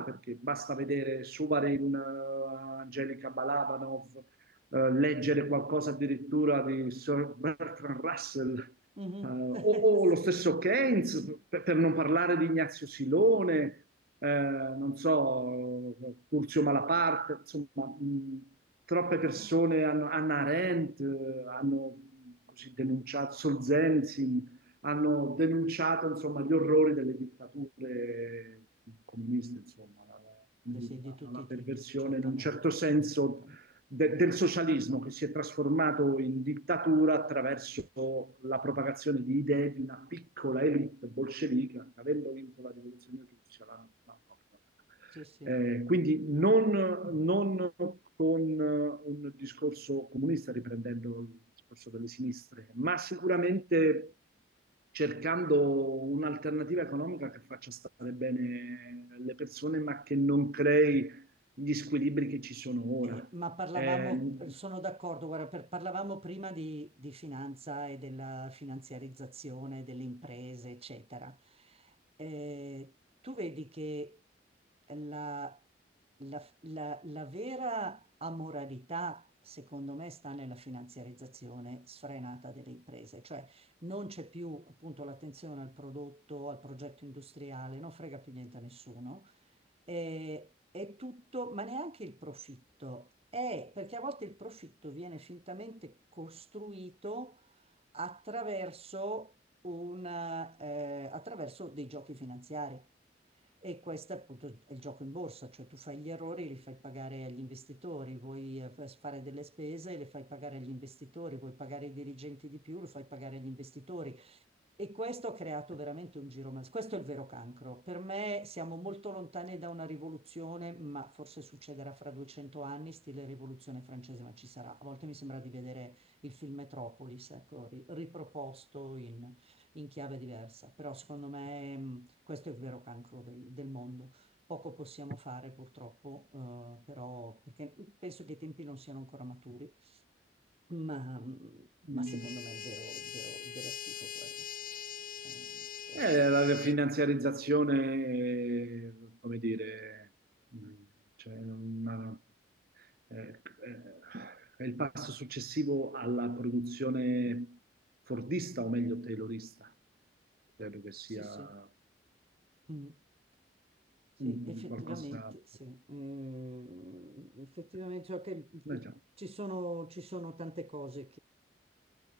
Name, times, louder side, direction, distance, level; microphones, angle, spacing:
voice 1, 0.0-4.2 4.7-8.7 9.2-13.8 14.2-18.4 18.9-24.6 24.8-28.6 29.1-30.9 31.2-43.9 45.0-51.4 51.8-54.1 54.9-61.2 61.6-63.3 63.7-64.4 141.9-142.2 145.9-150.1 150.5-150.8 151.2-152.2 152.8-157.6 158.1-159.7 160.6-161.7 164.2-165.3 168.7-168.9, right 2 dB, 55° right, 2.4 m, -31 dB
voice 2, 9.0-10.0 19.3-19.5 30.7-31.7 32.0-32.6 33.5-33.6 45.1-45.5 63.0-72.9 73.2-74.2 74.9-75.6 76.2-89.3 89.9-97.4 97.9-99.3 99.6-102.9 103.6-114.4 114.8-140.0 140.7-144.4 145.2-146.2 161.1-161.5 162.7-163.0 164.2-171.2, right 1 dB, 35° right, 6.8 m, -42 dB
sound 1, 142.1-146.8, left 8 dB, 50° left, 6.3 m, -43 dB
head